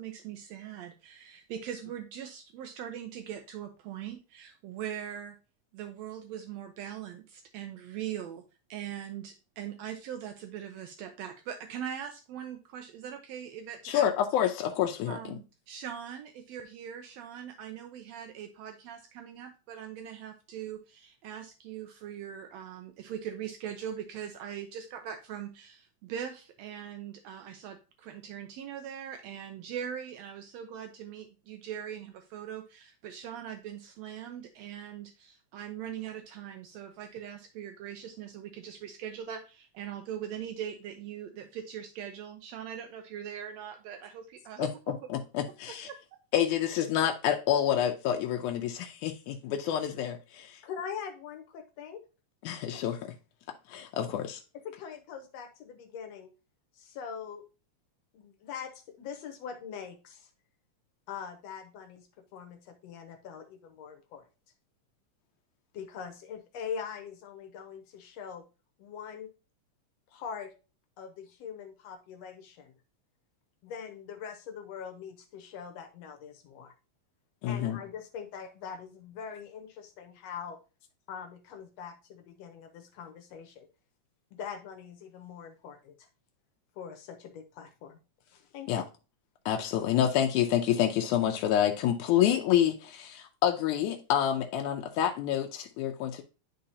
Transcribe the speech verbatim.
makes me sad because we're just, we're starting to get to a point where the world was more balanced and real, and and I feel that's a bit of a step back. But can I ask one question? Is that okay, Yvette? Sure, of course, of course we are. Um, Sean, if you're here, Sean, I know we had a podcast coming up, but I'm going to have to ask you for your, um, if we could reschedule, because I just got back from Biff, and uh, I saw Quentin Tarantino there, and Jerry, and I was so glad to meet you, Jerry, and have a photo. But Sean, I've been slammed, and I'm running out of time, so if I could ask for your graciousness and we could just reschedule that, and I'll go with any date that you that fits your schedule. Sean, I don't know if you're there or not, but I hope you. Uh, A J, this is not at all what I thought you were going to be saying, but Sean is there. Could I add one quick thing? Sure, of course. It's a kind of goes back to the beginning. So that's this is what makes uh, Bad Bunny's performance at the N F L even more important. Because if A I is only going to show one part of the human population, then the rest of the world needs to show that, no, there's more. Mm-hmm. And I just think that that is very interesting how um, it comes back to the beginning of this conversation. Bad Bunny is even more important for such a big platform. Thank you. Yeah, absolutely. No, thank you. Thank you. Thank you so much for that. I completely agree. Um, and on that note, we are going to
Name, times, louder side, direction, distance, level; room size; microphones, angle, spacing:
voice 1, 0.0-5.4 5.7-8.5 8.7-14.1 15.1-45.0 45.7-46.0, right 9 dB, 80° right, 1.7 m, -41 dB
voice 2, 13.8-15.2 44.6-44.7 45.3-45.9 46.3-50.6 52.4-53.1 53.7-54.4 77.4-77.8 88.7-88.8 89.5-96.2, left 10 dB, 90° left, 2.1 m, -28 dB
voice 3, 50.6-52.0 54.7-56.3 56.8-57.4 58.1-60.3 61.1-62.1 62.3-64.2 65.7-68.4 68.8-69.3 70.1-70.5 71.0-72.7 73.6-76.7 77.5-80.6 81.1-83.7 84.3-86.1 86.8-88.0 88.3-88.8, left 7 dB, 70° left, 1.8 m, -42 dB
11.0 x 3.8 x 2.7 m
omnidirectional pair, 3.3 m